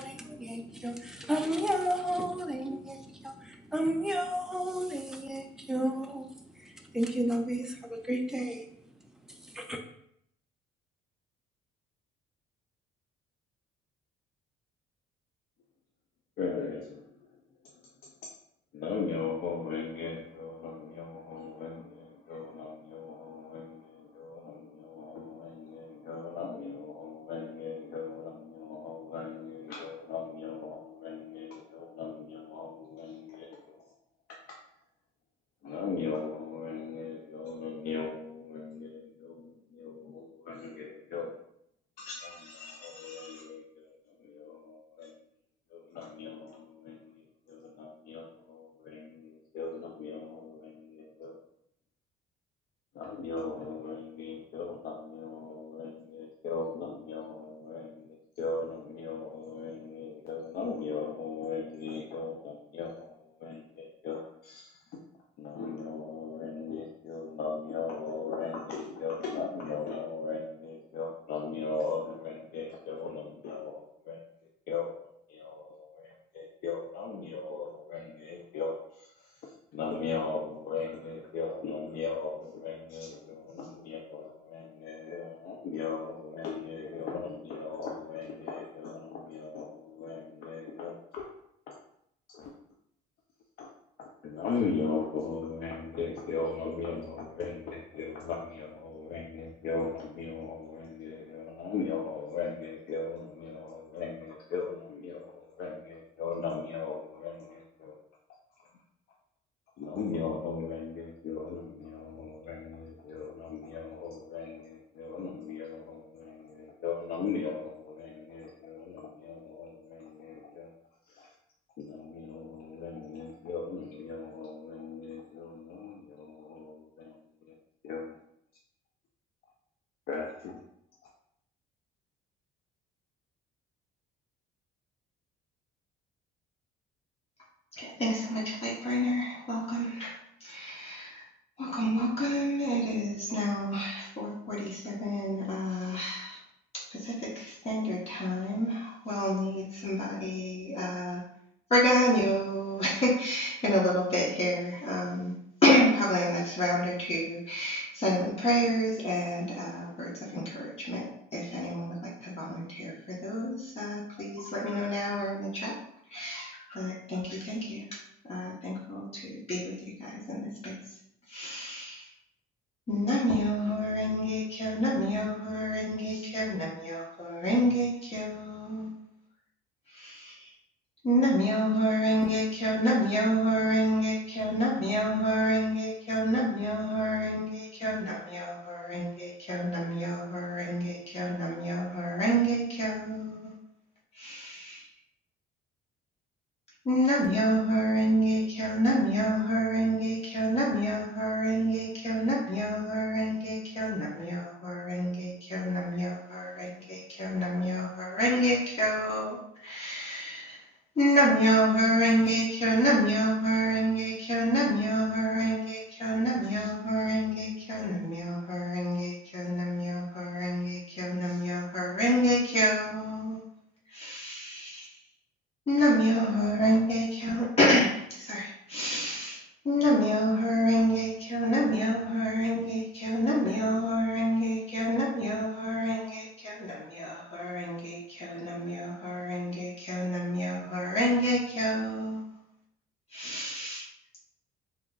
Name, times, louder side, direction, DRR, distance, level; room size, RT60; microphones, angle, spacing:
voice 1, 0.0-8.7 9.3-9.8, equal, 5° right, 3 dB, 0.4 m, -33 dB
voice 2, 16.4-17.2 17.6-18.1 18.7-33.8 34.3-34.4 35.6-41.3 42.0-43.9 44.2-45.1 45.7-51.4 52.9-58.1 58.4-65.0 65.4-74.2 74.7-74.9 75.3-91.3 91.7-91.8 92.3-92.5 93.6-93.7 94.0-108.0 109.8-120.7 121.1-121.3 121.8-127.1 127.5-127.6 127.8-128.2 130.1-130.6, left 5 dB, 65° left, -1 dB, 0.5 m, -38 dB
voice 3, 137.7-140.1 140.4-141.2 141.6-146.4 146.9-151.2 151.7-155.3 155.6-161.0 161.3-165.7 166.1-168.0 168.2-169.7 170.0-170.7 171.3-172.1 172.9-178.9 179.9-180.5 181.0-193.5 194.1-194.9 196.8-210.6 211.0-223.4 223.9-224.9 225.7-242.2 243.1-243.9, equal, 35° left, -5 dB, 0.9 m, -28 dB
3.6 x 2.8 x 2.3 m, 0.73 s
cardioid pair, 110°, 17 cm